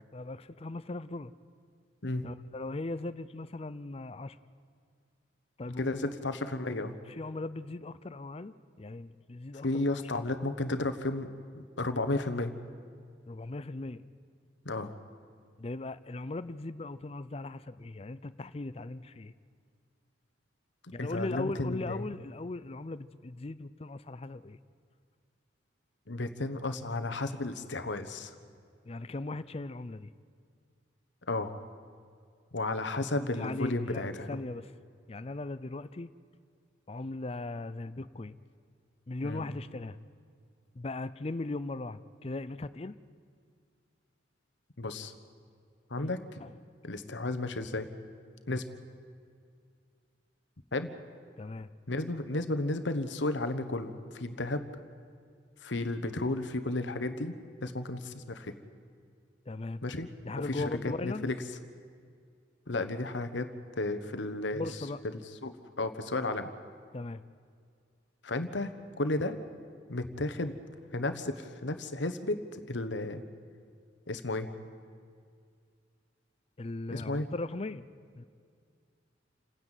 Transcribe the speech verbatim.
فأبقى كسبت خمسة آلاف دولار. لو امم لو هي زادت مثلا عشرة. طيب كده و- زادت عشرة في المية. اه في عملات بتزيد أكتر أو أقل، يعني بتزيد أكتر في يا من اسطى عشرة؟ عملات ممكن تضرب فيهم أربعمية في المية. أربعمية في المية. اه ده يبقى العملات بتزيد بقى وتنقص، ده على حسب إيه؟ يعني أنت التحليل اتعلمت في إيه؟ يعني قول لي الأول، اتعلمت قول لي أول إن الأول العملة بتز- بتزيد وبتنقص على حسب إيه؟ بتنقص على حسب الاستحواذ. يعني كام واحد شايل العملة دي؟ اه وعلى حسب الفوليوم يعني يعني بتاعتها. ثانية بس. يعني أنا دلوقتي عملة زي البيتكوين مليون واحد امم اشتراها، بقى اتنين مليون مرة واحدة، كده قيمتها تقل؟ بص، عندك الاستحواذ ماشي ازاي؟ نسبة. حلو. تمام. نسبة نسبة بالنسبة للسوق العالمي كله، في الذهب، في البترول، في كل الحاجات دي ناس ممكن تستثمر فيها. تمام. ماشي. دي حاجة وفي جوه برضه شركات باينانس؟ نتفليكس. لا دي دي حاجات في ال- بورصة في بقى. السوق او في السوق العالمي. تمام. فانت كل ده متاخد في نفس في نفس حسبة ال اسمه ايه؟ اسمه العملات ايه؟ الرقمية.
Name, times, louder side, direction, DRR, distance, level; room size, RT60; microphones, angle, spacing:
voice 1, 0.1-1.3 2.2-4.4 5.6-5.8 7.1-10.2 13.3-14.0 15.6-19.3 20.9-24.6 28.8-30.1 33.3-34.7 35.1-36.1 36.9-38.4 39.1-40.0 40.7-43.0 46.0-46.1 46.4-46.5 48.5-48.6 51.4-51.7 59.5-59.8 60.2-61.2 64.5-65.0 66.9-67.2 76.6-77.8 78.2-78.3, left 2 dB, 30° left, 13 dB, 0.5 m, -38 dB
voice 2, 5.8-6.9 9.6-11.3 11.5-12.5 14.6-14.9 21.0-22.0 26.1-28.3 31.3-31.5 32.5-34.3 39.2-39.4 44.8-45.1 45.9-46.2 46.8-47.9 48.5-48.6 50.7-50.9 51.9-54.6 55.6-57.3 57.6-58.5 59.8-60.1 60.4-60.7 61.0-61.4 62.7-63.5 63.8-64.6 65.4-66.5 68.2-68.7 69.0-69.4 69.9-70.5 70.9-73.2 74.1-74.5 76.9-77.3, left 2 dB, 70° left, 9 dB, 1.2 m, -33 dB
29.0 x 10.0 x 9.1 m, 2.2 s
head